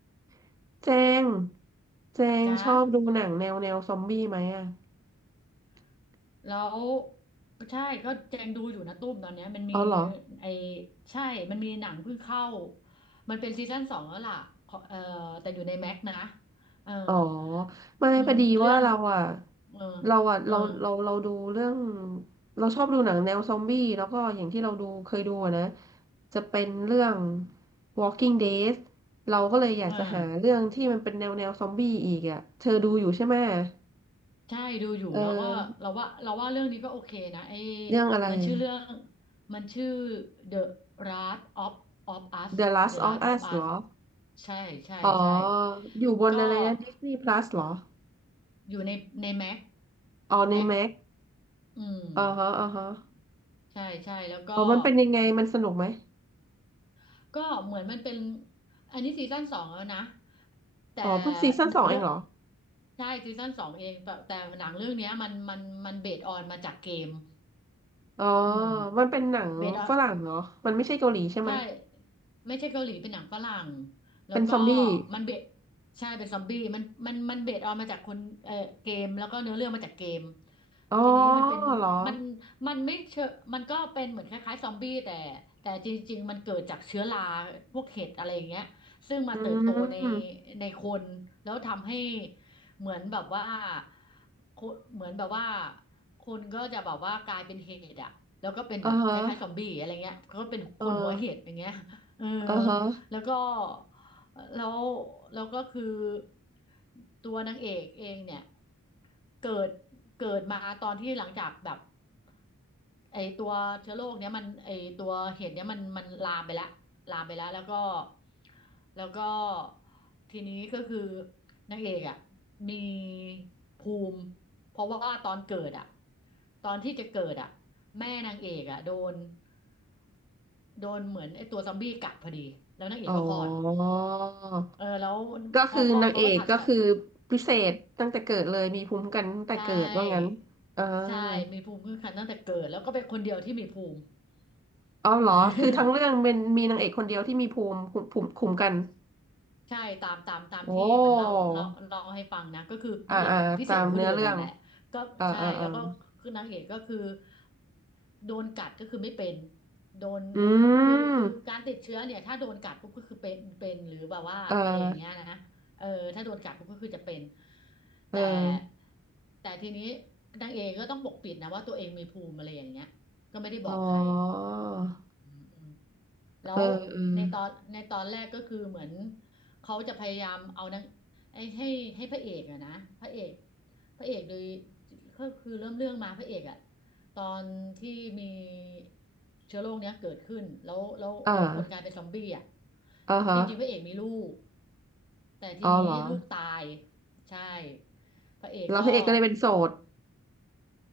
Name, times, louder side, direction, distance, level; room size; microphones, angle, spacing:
voice 1, 0.8-1.5 2.2-4.8 9.7-10.2 17.1-19.5 20.0-22.3 22.6-25.8 26.3-27.5 28.0-28.8 29.3-33.7 35.1-35.6 37.9-38.6 42.5-43.9 45.0-46.8 47.0-47.9 50.3-50.9 52.2-53.0 54.6-56.0 61.0-62.2 68.2-71.6 74.3-75.0 80.9-82.2 89.3-90.2 98.8-99.4 100.8-101.2 102.5-103.0 133.1-134.7 135.5-140.4 140.8-141.5 145.0-148.9 150.7-151.8 153.1-154.5 155.2-155.9 160.3-161.3 164.5-165.0 168.1-168.6 173.7-175.0 176.6-177.4 191.3-191.7 193.1-193.5 195.6-196.2 198.7-199.8, right 3 dB, 15° right, 0.4 m, -26 dB
voice 2, 2.4-2.8 6.4-7.1 7.6-16.4 16.6-17.2 18.1-18.9 19.7-20.1 20.5-20.8 29.9-30.3 34.5-37.9 38.3-39.1 39.5-41.8 42.1-42.6 42.9-43.6 44.4-45.5 45.9-46.0 46.3-46.7 48.6-49.6 50.4-50.6 51.8-52.4 53.7-54.9 57.0-58.4 58.9-60.1 61.0-62.0 63.0-67.2 68.4-68.8 69.6-70.0 71.4-71.8 72.4-73.9 74.3-75.4 76.0-80.3 81.0-94.2 94.6-95.7 96.3-98.1 98.4-102.7 103.1-106.2 106.9-108.4 109.4-109.8 110.2-111.8 113.1-116.7 117.1-118.1 118.5-118.7 119.0-119.7 120.3-121.3 121.7-122.2 122.6-123.5 123.8-124.3 124.7-125.8 126.6-127.5 127.9-129.3 130.8-133.5 134.8-136.7 139.5-140.3 141.1-144.0 145.3-145.8 149.7-155.9 156.2-157.4 158.2-159.5 159.9-160.4 160.9-165.4 165.8-167.6 168.1-168.6 169.4-170.1 170.3-172.9 173.3-174.1 175.3-175.8 176.4-176.8 177.1-179.1 179.6-180.9 181.3-183.3 184.0-186.6 187.2-188.9 189.5-192.4 193.3-194.4 195.4-196.8 197.3-197.8 198.4-199.2, left 2 dB, 20° left, 1.5 m, -36 dB
10.5 x 6.9 x 3.8 m
head